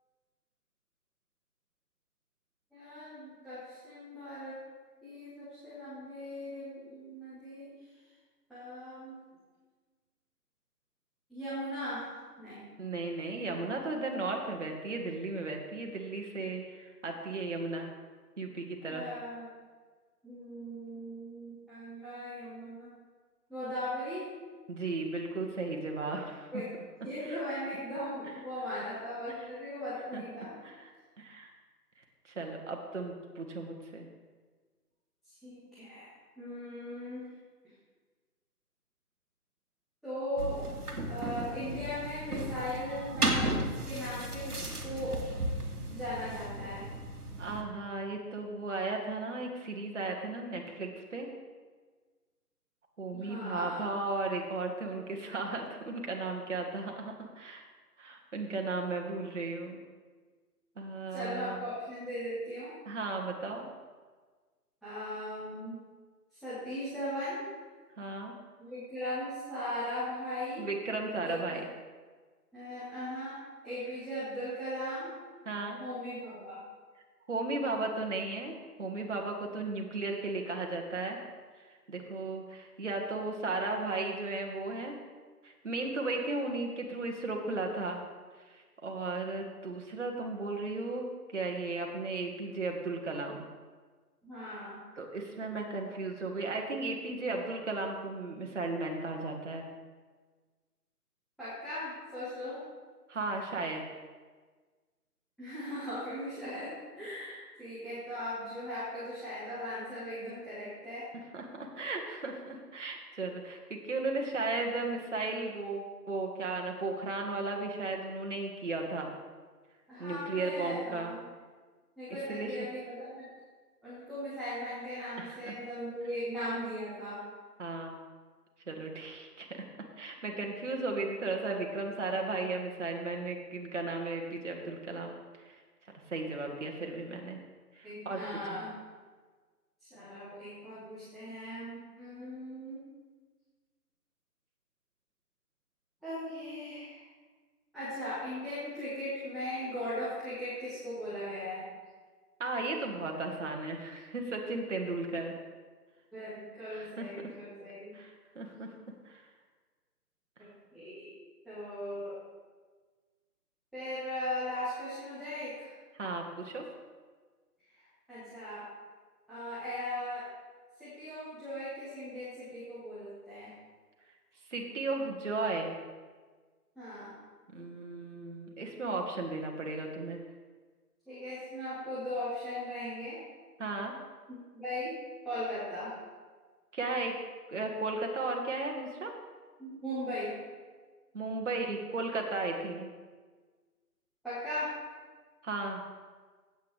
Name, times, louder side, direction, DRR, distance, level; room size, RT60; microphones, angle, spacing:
voice 1, 2.7-4.6 5.0-7.7 8.5-9.2 11.3-12.7 18.9-19.5 20.2-22.9 23.5-24.3 26.5-26.7 27.0-30.5 35.3-36.1 36.4-37.2 40.0-40.6 41.1-45.1 45.9-46.8 53.1-53.9 61.1-62.7 64.8-65.8 66.4-67.4 68.6-70.7 71.2-71.6 72.5-73.4 73.6-75.2 75.8-76.6 94.2-94.8 101.4-102.6 105.4-111.1 119.9-121.2 122.0-123.3 123.8-127.2 137.8-138.8 139.8-142.8 146.0-147.0 147.7-151.6 156.1-157.9 160.4-161.1 161.4-162.1 163.7-165.7 167.8-168.7 169.3-170.3 170.8-173.5 176.8-177.1 181.1-183.2 184.5-185.0 185.2-185.9 189.6-190.3 194.2-194.7, equal, ahead, -14 dB, 0.7 m, -38 dB
voice 2, 12.8-17.9 18.4-19.0 24.7-26.5 27.2-27.4 30.1-30.2 30.6-30.9 31.2-31.5 32.0-34.1 47.4-51.3 53.0-57.7 58.0-59.8 60.8-61.6 62.9-63.7 68.0-68.3 70.6-71.6 75.5-75.8 77.3-81.2 81.6-85.0 85.4-88.0 88.5-91.1 91.3-93.5 95.0-99.7 103.1-103.8 111.3-119.1 120.0-121.1 122.3-122.5 125.2-125.5 127.6-128.0 128.7-129.6 130.0-135.2 135.4-135.6 136.1-137.4 137.7-138.2 138.5-138.6 152.4-155.4 156.7-157.1 157.9-158.7 159.0-159.2 165.9-166.6 174.5-175.7 177.5-180.2 183.6-183.9 186.7-187.1 187.5-189.1 191.1-192.9 195.4-195.8, right 3 dB, 50° right, 1 dB, 1.4 m, -35 dB
Man shouting in Giza Egypt, 40.4-47.6, right 1 dB, 70° right, 1.8 m, -35 dB
14.5 x 8.2 x 3.4 m, 1.4 s
figure-of-eight pair, 155°, 47 cm